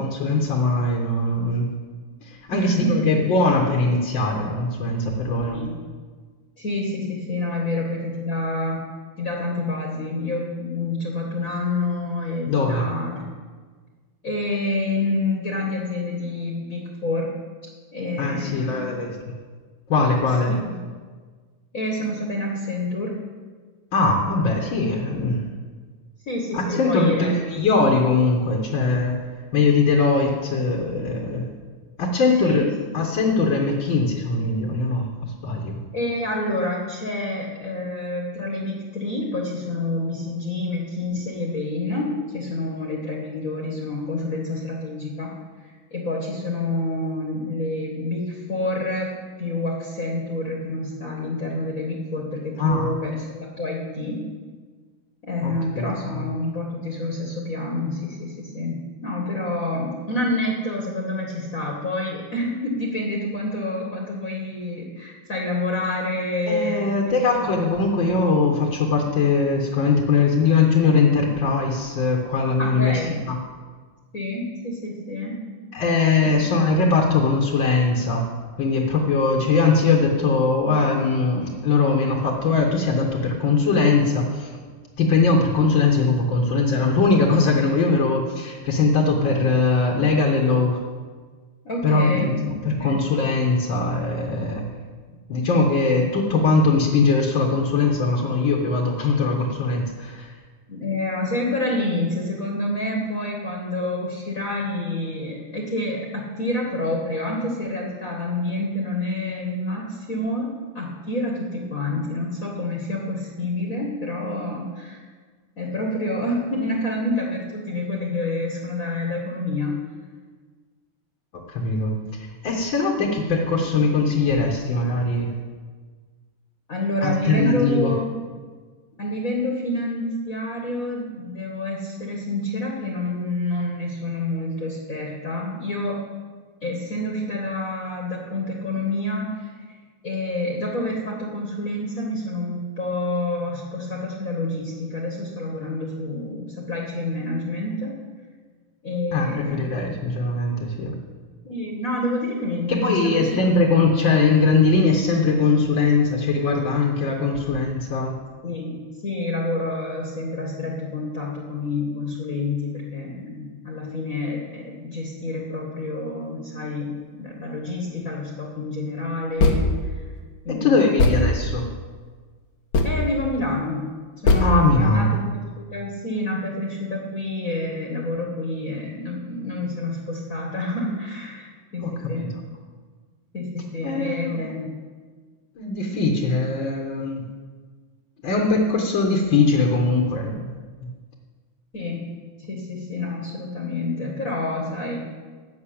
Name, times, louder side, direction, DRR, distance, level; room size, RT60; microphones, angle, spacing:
voice 1, 0.0-1.7 2.2-5.7 12.5-12.9 18.2-19.4 19.9-20.6 23.9-25.4 26.5-29.1 29.5-31.4 32.0-32.7 32.9-35.8 52.6-52.9 55.4-55.9 66.5-73.0 73.3-73.4 75.7-78.3 78.6-84.5 85.0-90.8 91.8-94.7 95.3-100.3 121.3-125.3 127.0-127.9 149.1-150.9 152.7-158.1 170.6-171.7 174.4-175.2 181.8-182.3 183.8-184.4 185.6-187.2 188.2-190.5, left 3 dB, 65° left, 1 dB, 2.0 m, -21 dB
voice 2, 2.5-3.1 5.5-5.7 6.6-8.8 9.2-13.2 14.2-17.3 17.9-19.0 20.5-20.8 21.7-23.2 24.4-24.6 25.1-25.4 26.3-27.3 32.4-32.7 35.9-45.3 45.6-54.2 55.2-67.2 72.6-73.2 74.1-75.4 76.2-76.3 91.6-93.0 100.7-110.5 110.7-115.0 115.6-119.7 126.7-128.1 129.0-136.0 136.6-139.5 140.0-147.9 148.8-149.8 151.4-153.3 158.4-158.8 159.0-166.9 167.2-170.0 170.4-171.1 172.8-173.8 174.2-182.3 183.3-184.7 191.7-192.0 192.5-195.0, left 2 dB, 40° left, 0 dB, 1.8 m, -28 dB
sound 1, 169.4-169.8 170.2-170.3 171.0-171.4 172.7-173.0 174.2-174.5, left 3 dB, 85° left, 2.2 m, -18 dB
12.0 x 6.6 x 8.6 m, 1.5 s
omnidirectional pair, 2.4 m